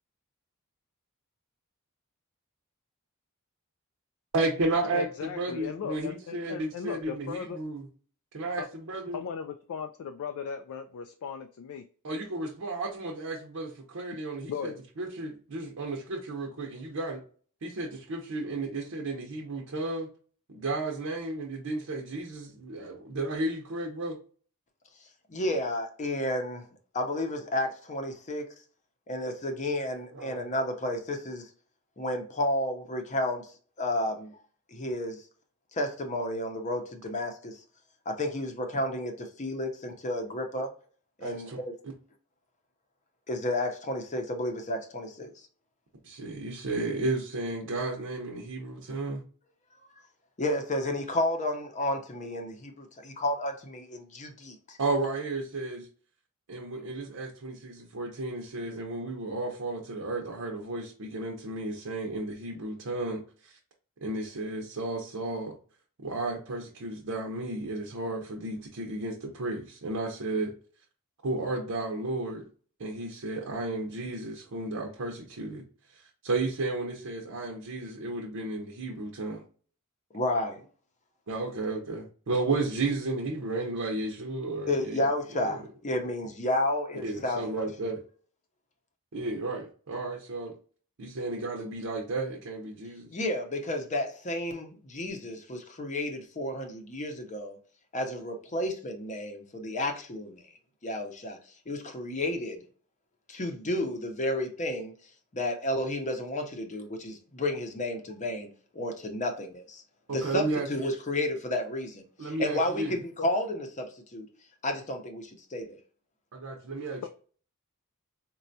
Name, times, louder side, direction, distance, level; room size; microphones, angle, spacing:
voice 1, 4.3-7.9 8.3-9.2 12.0-17.2 17.6-20.1 20.5-24.2 30.1-30.4 41.2-41.6 41.8-41.9 46.0-49.2 54.8-55.9 56.5-63.6 64.0-65.6 66.0-70.5 71.2-72.5 72.8-75.6 75.9-79.4 81.3-85.1 85.3-85.7 86.0-86.1 87.0-88.0 89.1-90.5 91.0-93.1 110.1-110.7 112.2-112.9 116.3-117.1, right 2 dB, 70° right, 0.7 m, -33 dB
voice 2, 4.9-7.6 8.6-8.7 9.1-11.8 14.5-14.8 117.0-117.1, left 6 dB, 65° left, 0.3 m, -37 dB
voice 3, 25.3-26.6 26.9-28.5 29.1-31.5 32.0-33.5 33.8-34.4 34.7-35.2 35.7-37.6 38.1-40.7 41.2-41.7 43.3-45.3 50.4-54.8 80.1-80.6 84.7-87.5 93.1-97.6 97.9-100.4 100.8-101.4 101.7-102.6 103.3-104.9 105.3-109.8 110.1-114.3 114.6-115.8, left 1 dB, 35° left, 0.6 m, -31 dB
4.2 x 2.3 x 2.6 m
head